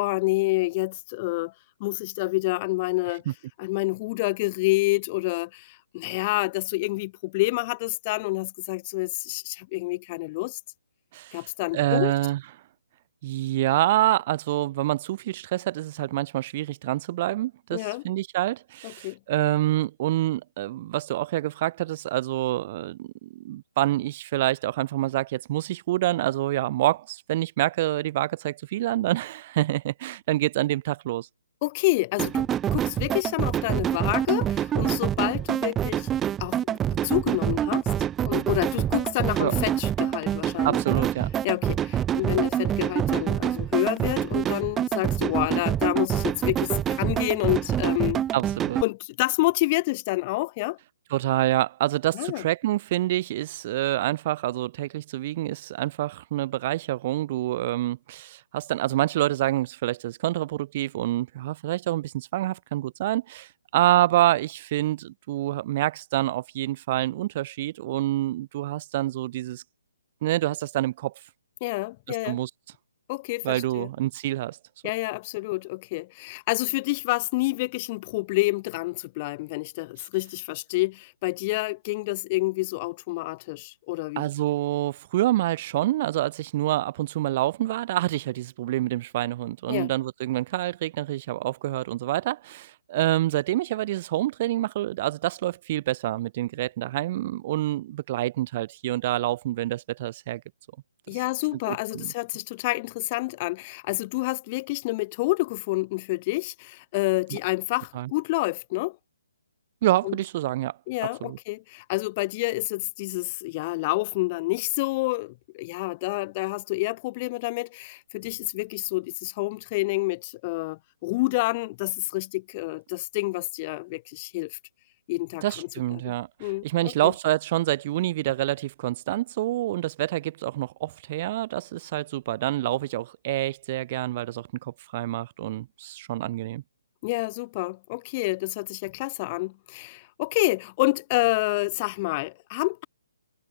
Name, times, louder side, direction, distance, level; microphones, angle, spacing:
voice 1, 0.0-1.5 1.8-3.2 3.6-10.6 11.3-12.1 17.7-18.0 18.8-19.2 31.6-36.1 36.4-36.8 37.0-37.9 38.2-41.0 41.4-48.2 48.8-50.8 52.1-52.4 71.6-72.4 73.1-73.9 74.8-84.2 89.7-89.9 101.1-109.0 110.0-110.2 110.9-124.6 125.1-126.0 126.4-127.1 137.0-142.9, left 21 dB, 30° left, 1.7 m, -28 dB
voice 2, 11.7-12.4 13.2-31.3 39.4-39.6 40.6-41.3 48.3-48.8 51.1-69.6 70.2-71.1 72.1-72.5 73.4-74.6 84.2-100.4 101.1-101.2 101.7-102.1 107.3-107.4 107.9-108.1 109.8-110.8 111.2-111.4 125.4-136.6, right 15 dB, 35° right, 4.1 m, -27 dB
sound 1, 32.2-48.8, right 10 dB, 15° right, 0.4 m, -26 dB
figure-of-eight pair, 145°, 0 cm